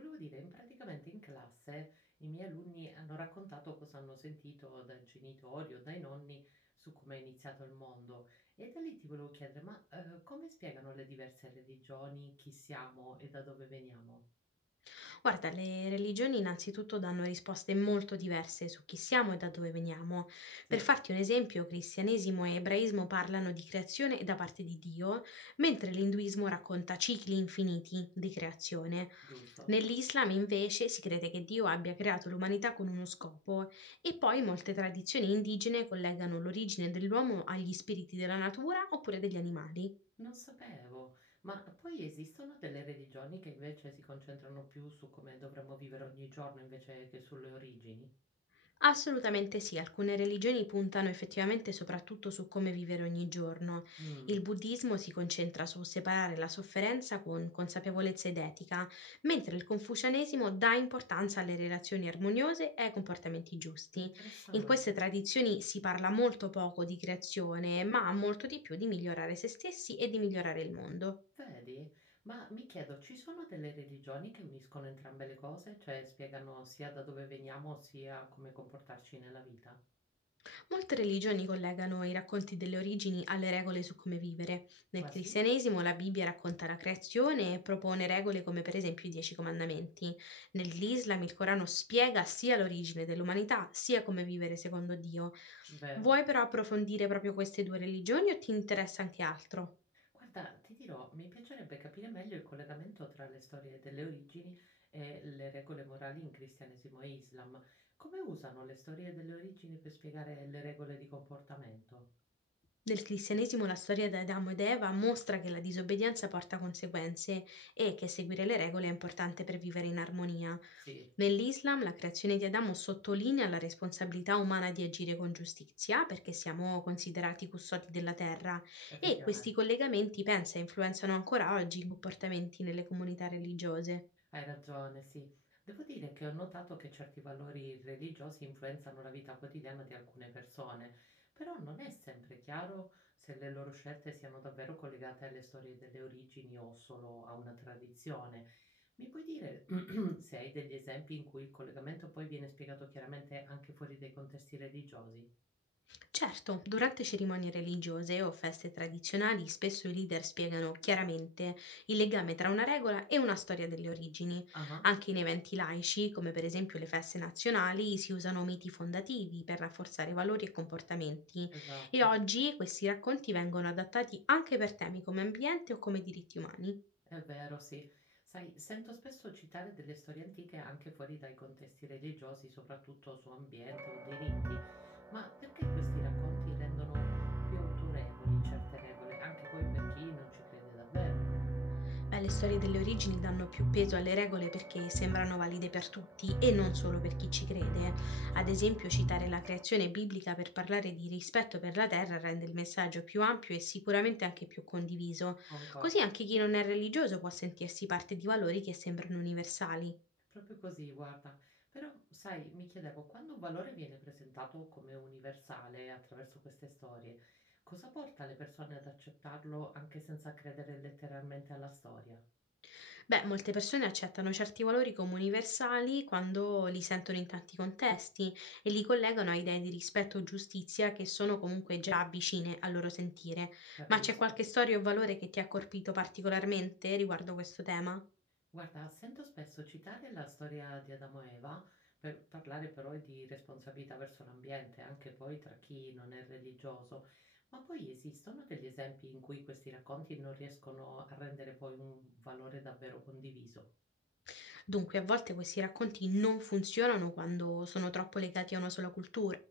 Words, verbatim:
Volevo dire, in praticamente in classe i miei alunni hanno raccontato cosa hanno sentito dai genitori o dai nonni su come è iniziato il mondo e da lì ti volevo chiedere, ma eh, come spiegano le diverse religioni, chi siamo e da dove veniamo? Guarda, le religioni innanzitutto danno risposte molto diverse su chi siamo e da dove veniamo. Per Sì. farti un esempio, cristianesimo e ebraismo parlano di creazione da parte di Dio, mentre l'induismo racconta cicli infiniti di creazione. Giusto? Nell'Islam invece si crede che Dio abbia creato l'umanità con uno scopo e poi molte tradizioni indigene collegano l'origine dell'uomo agli spiriti della natura oppure degli animali. Non sapevo, ma poi esistono delle religioni che invece si concentrano più su come dovremmo vivere ogni giorno invece che sulle origini? Assolutamente sì, alcune religioni puntano effettivamente soprattutto su come vivere ogni giorno. Il Mm, buddismo si concentra su separare la sofferenza con consapevolezza ed etica, mentre il confucianesimo dà importanza alle relazioni armoniose e ai comportamenti giusti. In queste interessante. tradizioni si parla molto poco di creazione, ma molto di più di migliorare se stessi e di migliorare il mondo. Vedi? Ma mi chiedo, ci sono delle religioni che uniscono entrambe le cose? Cioè spiegano sia da dove veniamo sia come comportarci nella vita? Molte religioni collegano i racconti delle origini alle regole su come vivere. Nel Ah sì? cristianesimo la Bibbia racconta la creazione e propone regole come per esempio i Dieci Comandamenti. Nell'Islam il Corano spiega sia l'origine dell'umanità sia come vivere secondo Dio. Vero. Vuoi però approfondire proprio queste due religioni o ti interessa anche altro? Guarda, ti dirò, mi piacerebbe capire meglio il collegamento tra le storie delle origini e le regole morali in cristianesimo e Islam. Come usano le storie delle origini per spiegare le regole di comportamento? Nel cristianesimo la storia di Adamo ed Eva mostra che la disobbedienza porta conseguenze e che seguire le regole è importante per vivere in armonia. Sì, Nell'Islam la creazione di Adamo sottolinea la responsabilità umana di agire con giustizia, perché siamo considerati custodi della terra, e questi effettivamente. collegamenti pensa influenzano ancora oggi i comportamenti nelle comunità religiose. Hai ragione, sì. Devo dire che ho notato che certi valori religiosi influenzano la vita quotidiana di alcune persone, però non è sempre chiaro se le loro scelte siano davvero collegate alle storie delle origini o solo a una tradizione. Mi puoi dire se hai degli esempi in cui il collegamento poi viene spiegato chiaramente anche fuori dai contesti religiosi? Certo, durante cerimonie religiose o feste tradizionali spesso i leader spiegano chiaramente il legame tra una regola e una storia delle origini. Ah, Anche in eventi laici, come per esempio le feste nazionali, si usano miti fondativi per rafforzare valori e comportamenti e esatto. oggi questi racconti vengono adattati anche per temi come ambiente o come diritti umani. È vero, sì. Sai, sento spesso citare delle storie antiche anche fuori dai contesti religiosi, soprattutto su ambiente o diritti. Ma perché questi racconti rendono più autorevoli certe regole, anche poi per chi non ci crede davvero? Beh, le storie delle origini danno più peso alle regole perché sembrano valide per tutti e non solo per chi ci crede. Ad esempio, citare la creazione biblica per parlare di rispetto per la terra rende il messaggio più ampio e sicuramente anche più condiviso. Così Concordo. anche chi non è religioso può sentirsi parte di valori che sembrano universali. Proprio così, guarda. Però, sai, mi chiedevo, quando un valore viene presentato come universale attraverso queste storie, cosa porta le persone ad accettarlo anche senza credere letteralmente alla storia? Beh, molte persone accettano certi valori come universali quando li sentono in tanti contesti e li collegano a idee di rispetto o giustizia che sono comunque già vicine al loro sentire. Ma c'è qualche Capisco. storia o valore che ti ha colpito particolarmente riguardo questo tema? Guarda, sento spesso citare la storia di Adamo e Eva per parlare però di responsabilità verso l'ambiente, anche poi tra chi non è religioso, ma poi esistono degli esempi in cui questi racconti non riescono a rendere poi un valore davvero condiviso. Dunque, a volte questi racconti non funzionano quando sono troppo legati a una sola cultura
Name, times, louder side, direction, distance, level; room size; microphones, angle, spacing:
voice 1, 0.0-14.2 20.7-20.8 29.2-29.7 40.2-48.1 54.0-54.4 63.9-64.7 71.4-79.8 85.0-85.3 95.7-96.1 99.9-112.0 120.8-121.1 128.9-129.5 134.3-155.3 164.5-164.9 171.5-172.1 177.1-191.3 198.2-198.5 205.5-205.9 210.3-222.2 233.7-234.1 238.5-253.6, equal, 15° left, 1.4 m, -49 dB
voice 2, 14.9-29.3 29.7-39.9 48.8-71.1 80.4-99.7 112.9-120.8 121.2-134.0 156.1-164.4 164.8-176.7 191.9-209.9 222.7-238.0 254.3-259.4, left 3 dB, 70° left, 0.8 m, -35 dB
sound 1, 183.7-199.6, right 1 dB, 15° right, 0.3 m, -38 dB
4.5 x 4.4 x 5.3 m
head